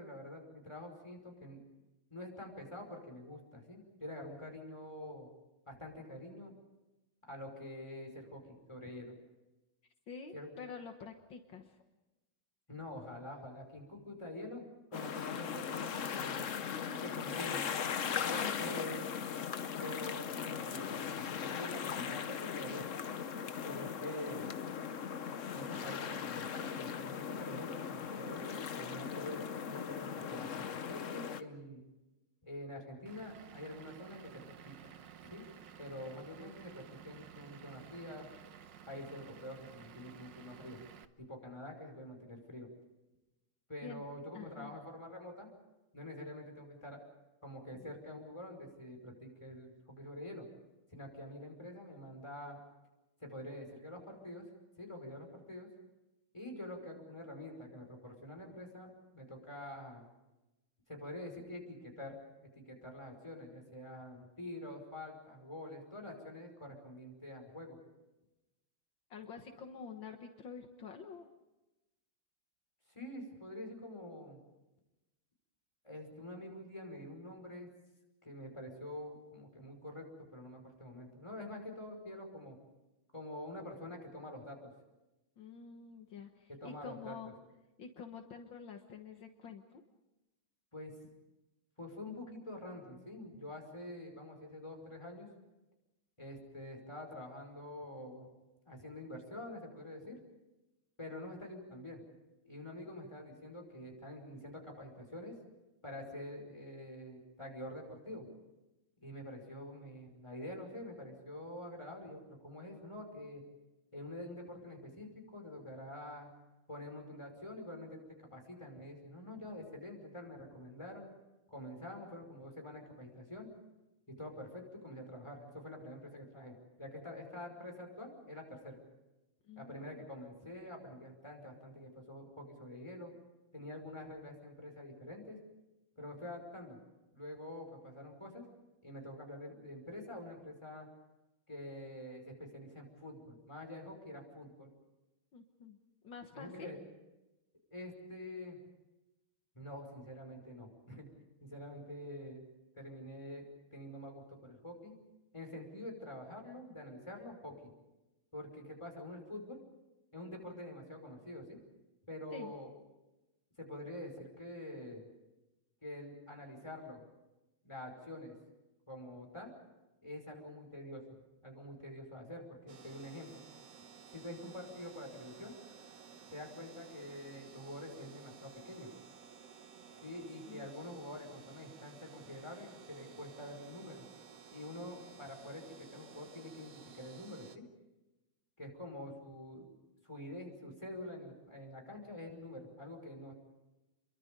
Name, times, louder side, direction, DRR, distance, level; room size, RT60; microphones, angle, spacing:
voice 1, 0.0-1.6 2.1-5.3 5.7-6.5 7.3-9.1 10.3-10.5 12.7-14.6 14.9-16.5 17.0-17.6 18.2-19.1 19.8-22.9 23.6-24.5 25.5-31.8 32.4-34.9 35.2-35.4 35.8-38.3 38.9-40.8 41.2-42.7 43.7-45.5 45.9-47.0 47.4-50.5 50.9-52.6 53.2-54.5 54.8-55.7 56.3-58.9 59.1-60.0 60.9-62.2 62.5-67.8 72.9-74.4 75.8-77.7 78.2-82.6 83.1-84.7 86.5-87.1 90.7-91.0 91.8-95.3 96.2-98.3 98.7-100.2 101.0-102.0 102.4-105.3 105.8-108.3 109.0-113.4 113.9-116.3 116.7-121.1 121.5-123.5 124.1-128.8 129.6-133.1 133.5-135.4 136.0-136.8 137.1-138.4 138.8-140.9 141.5-144.7 146.3-146.8 147.7-148.6 149.6-151.1 151.4-152.4 152.8-154.9 155.3-157.7 158.3-159.6 160.1-161.6 162.1-162.7 163.6-165.1 165.8-167.0 167.6-168.4 168.9-169.5 170.0-171.2 171.4-173.4 174.1-175.5 176.3-178.9 180.0-184.1 184.5-187.6 188.6-189.8 190.0-193.3, left 1 dB, 15° left, 2 dB, 5.3 m, -46 dB
voice 2, 10.1-11.8 15.7-16.2 16.7-17.4 18.0-18.8 43.8-44.0 44.3-44.8 47.7-47.9 69.1-71.3 85.4-87.3 87.8-89.8 129.4-130.0 145.3-145.8 146.0-146.7 162.3-162.5 180.5-180.7, left 6 dB, 70° left, 4 dB, 2.1 m, -48 dB
sound 1, 14.9-31.4, left 7 dB, 50° left, 1.0 m, -39 dB
Vehicle / Engine, 33.1-41.1, right 9 dB, 65° right, 1.6 m, -54 dB
sound 2, 172.7-187.6, right 6 dB, 50° right, 1.5 m, -55 dB
30.0 x 23.5 x 5.3 m, 1.0 s
omnidirectional pair, 2.2 m